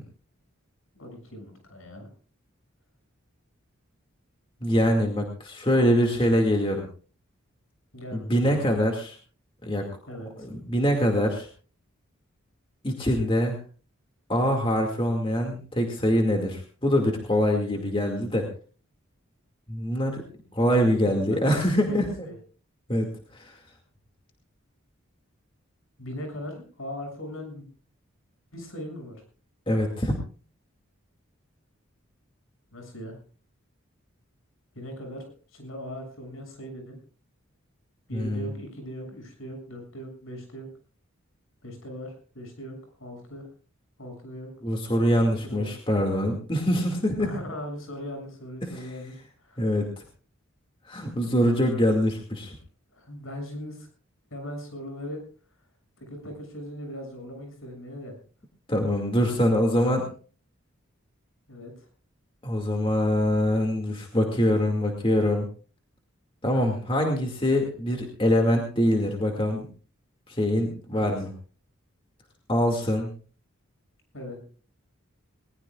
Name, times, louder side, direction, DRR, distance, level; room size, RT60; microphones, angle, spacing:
voice 1, 1.0-2.1 7.9-8.8 10.1-10.5 20.6-21.4 21.9-22.4 26.0-27.7 28.5-29.2 32.7-33.2 34.7-37.0 38.1-40.7 41.6-43.5 44.0-44.5 45.2-45.8 47.2-49.8 52.9-53.9 54.3-55.2 56.0-58.2 61.5-61.9 70.9-71.3 74.1-74.4, equal, 70° left, 4 dB, 7.1 m, -39 dB
voice 2, 4.6-6.8 8.1-9.1 9.6-9.8 10.4-11.5 12.8-13.6 14.3-18.5 19.7-20.2 20.5-22.1 22.9-23.1 23.3-23.6 29.7-30.1 38.1-38.5 44.6-47.3 48.6-48.9 49.6-49.9 50.9-52.5 58.7-60.1 62.4-65.5 66.4-69.7 70.3-71.3 72.5-73.1, equal, 25° left, 2 dB, 2.3 m, -24 dB
21.0 x 20.0 x 2.4 m, 0.39 s
head